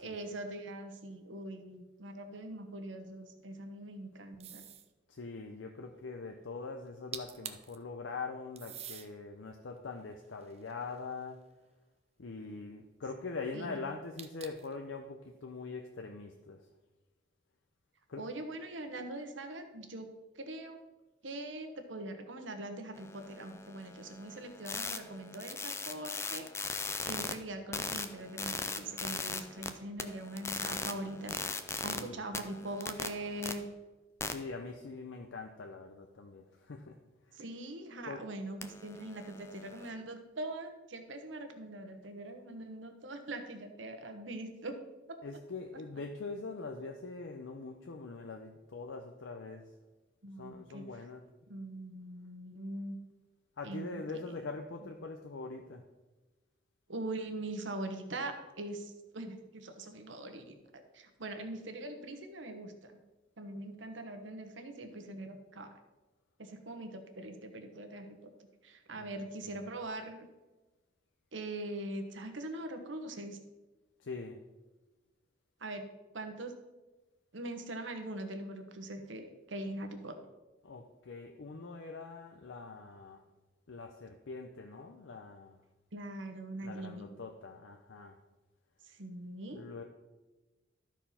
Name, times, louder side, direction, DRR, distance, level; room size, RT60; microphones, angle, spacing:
voice 1, 0.0-4.6 13.5-13.8 18.2-20.1 20.3-20.8 21.2-26.5 27.1-31.4 31.8-33.7 37.3-44.8 45.1-45.2 50.2-50.8 51.5-53.0 53.6-54.5 56.9-62.9 63.4-65.7 66.4-68.3 68.6-70.2 71.3-73.4 75.6-75.8 76.1-76.5 77.3-80.1 85.9-87.1 88.8-89.6, right 1 dB, 85° right, 5 dB, 1.2 m, -42 dB
sound 1, 4.4-4.9 6.9-7.0 7.1-7.8 8.6-9.1 9.8-11.2 14.2-14.7, right 9 dB, 35° right, 0.6 m, -46 dB
voice 2, 5.1-11.4 12.2-16.6 18.1-18.3 31.9-32.2 34.2-37.0 37.3-37.4 38.0-38.2 45.2-49.7 50.4-51.2 53.6-55.8 69.0-69.8 74.0-74.4 80.6-83.2 83.7-85.6 86.6-88.2 89.5-89.8, left 4 dB, 85° left, 4 dB, 0.6 m, -43 dB
sound 2, 23.0-27.3 27.7-29.7 30.0-32.0 32.3-33.5 34.2-34.3 38.6-39.9, left 4 dB, 15° left, 0.4 m, -39 dB
12.5 x 4.5 x 5.7 m, 1.2 s
head